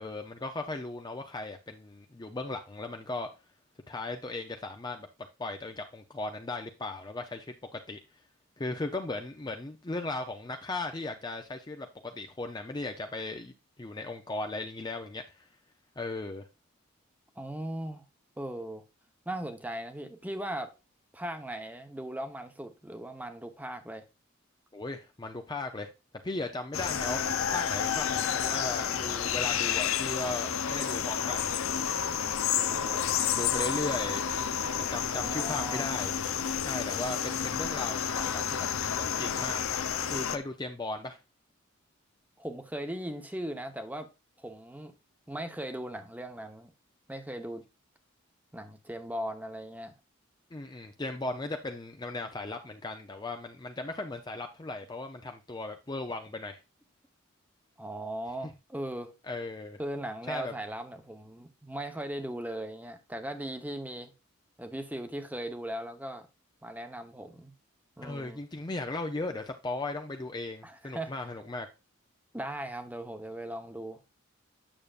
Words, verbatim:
เออมันก็ค่อยๆรู้เนาะว่าใครอ่ะเป็นอยู่เบื้องหลังแล้วมันก็สุดท้ายตัวเองจะสามารถแบบปลดปล่อยตัวเองจากองค์กรนั้นได้หรือเปล่าแล้วก็ใช้ชีวิตปกติคือคือก็เหมือนเหมือนเรื่องราวของนักฆ่าที่อยากจะใช้ชีวิตแบบปกติคนน่ะไม่ได้อยากจะไปอยู่ในองค์กรอะไรอย่างนี้แล้วอย่างเงี้ยเอออ๋อเออน่าสนใจนะพี่พี่ว่าภาคไหนดูแล้วมันสุดหรือว่ามันทุกภาคเลยโอ้ยมันทุกภาคเลยแต่พี่อะจำไม่ได้แล้วภาคไหนเป็นภาคไหนเพราะว่ามีเวลาดูอะพี่ก็ไม่ได้ดูพร้อมกันดูไปเรื่อยๆแต่จำจำชื่อภาคไม่ได้ใช่แต่ว่าเป็นเป็นเรื่องราวของการที่แบบจริงมากคือเคยดูเจมส์บอนด์ปะผมเคยได้ยินชื่อนะแต่ว่าผมไม่เคยดูหนังเรื่องนั้นไม่เคยดูหนังเจมส์บอนด์อะไรเงี้ยอืมอืมเจมส์บอนด์มันก็จะเป็นแนวแนวสายลับเหมือนกันแต่ว่ามันมันจะไม่ค่อยเหมือนสายลับเท่าไหร่เพราะว่ามันทำตัวแบบเวอร์วังไปหน่อยอ๋อเออเออคือหนังแนวใช่แบบสายลับเนี่ยผมไม่ค่อยได้ดูเลยเงี้ยแต่ก็ดีที่มีเออพี่ฟิลที่เคยดูแล้วแล้วก็มาแนะนำผมอืเอม อจริงๆไม่อยากเล่าเยอะเดี๋ยวสปอยต้องไปดูเองสนุกมากสนุกมาก ได้ครับเดี๋ยวผมจะไปลองดู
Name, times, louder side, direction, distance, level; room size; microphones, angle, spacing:
voice 1, 0.0-3.3 3.9-8.0 8.6-13.5 13.8-15.5 16.0-16.5 24.7-25.9 26.2-27.2 27.5-31.5 32.6-33.0 33.3-34.3 34.7-36.1 36.6-38.7 38.9-39.6 40.1-41.2 50.5-56.6 59.3-59.8 60.3-60.5 68.0-71.7, left 2 dB, 20° left, 0.5 m, -37 dB
voice 2, 17.4-18.0 18.4-18.8 19.3-20.7 21.1-24.0 32.9-33.1 35.0-35.9 42.4-44.1 44.4-44.9 45.3-46.7 47.1-47.6 48.5-49.9 57.8-59.1 59.8-64.1 64.6-66.3 66.6-67.5 68.0-68.4 70.6-71.1 72.3-74.0, right 1 dB, 10° right, 0.9 m, -38 dB
sound 1, 26.7-40.4, left 8 dB, 75° left, 0.6 m, -30 dB
8.9 x 6.7 x 2.4 m
head